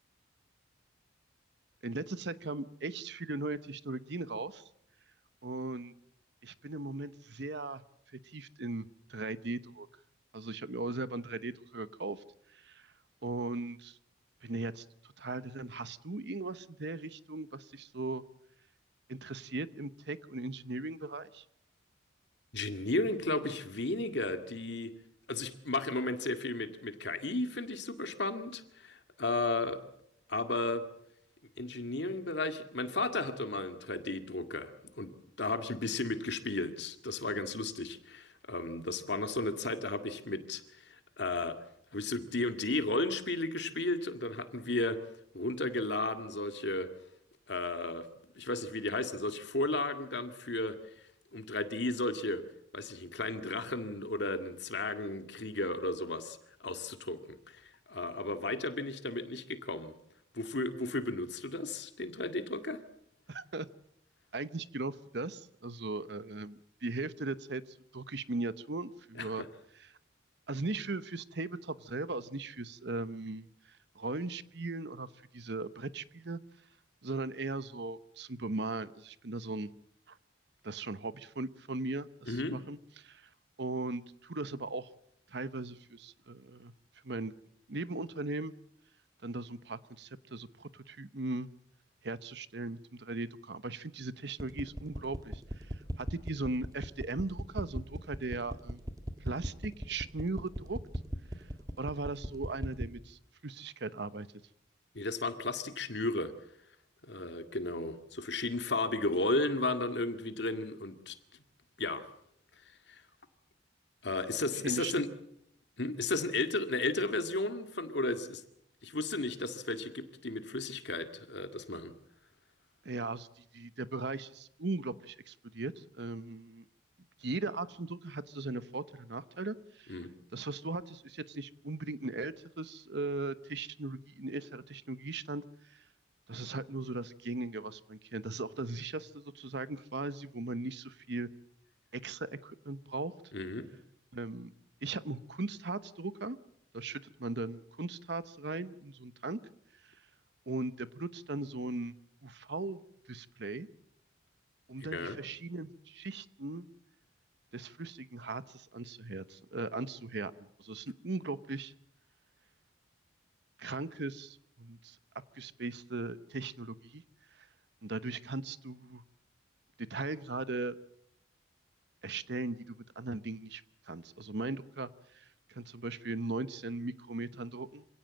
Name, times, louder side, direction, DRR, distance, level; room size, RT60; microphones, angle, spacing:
voice 1, 1.8-4.6 5.4-5.9 6.4-7.8 8.2-9.9 10.3-12.2 12.5-12.9 13.2-14.0 14.4-14.8 15.2-18.2 19.1-21.4 63.3-63.7 64.3-69.5 69.8-69.9 70.5-75.1 75.3-76.4 77.0-79.7 80.1-80.2 80.6-82.8 83.0-83.3 83.6-84.9 85.3-86.7 87.0-87.3 87.7-88.5 89.2-91.5 92.0-95.7 96.0-98.8 99.2-100.8 101.4-101.5 101.8-104.3 114.6-114.9 122.8-126.7 127.2-130.0 130.3-135.5 135.7-135.8 136.3-141.3 141.9-143.1 144.1-144.5 144.8-146.4 146.7-149.4 150.5-151.9 152.2-152.8 153.1-153.7 154.7-156.7 157.5-161.7 163.6-165.0 165.3-167.0 167.4-167.5 167.8-169.0 169.8-170.8 172.0-173.6 173.9-174.9 175.1-177.8, right 2 dB, 60° right, 15 dB, 1.0 m, -38 dB
voice 2, 22.5-24.9 25.3-29.8 30.3-30.8 31.6-34.7 35.0-35.1 35.4-41.6 41.9-45.0 45.3-46.9 47.5-48.1 48.4-50.7 51.3-52.4 52.7-56.4 56.6-57.4 57.9-60.0 60.3-62.8 69.2-69.5 82.3-82.6 104.9-106.3 107.0-111.2 111.8-112.0 112.9-113.0 114.0-115.1 115.8-118.4 118.8-121.9 129.9-130.1 143.3-143.7 154.8-155.2, left 2 dB, 65° left, 8 dB, 2.0 m, -34 dB
sound 1, 94.4-102.9, equal, 20° right, 1.6 m, -37 dB
26.5 x 17.0 x 7.6 m, 0.74 s
head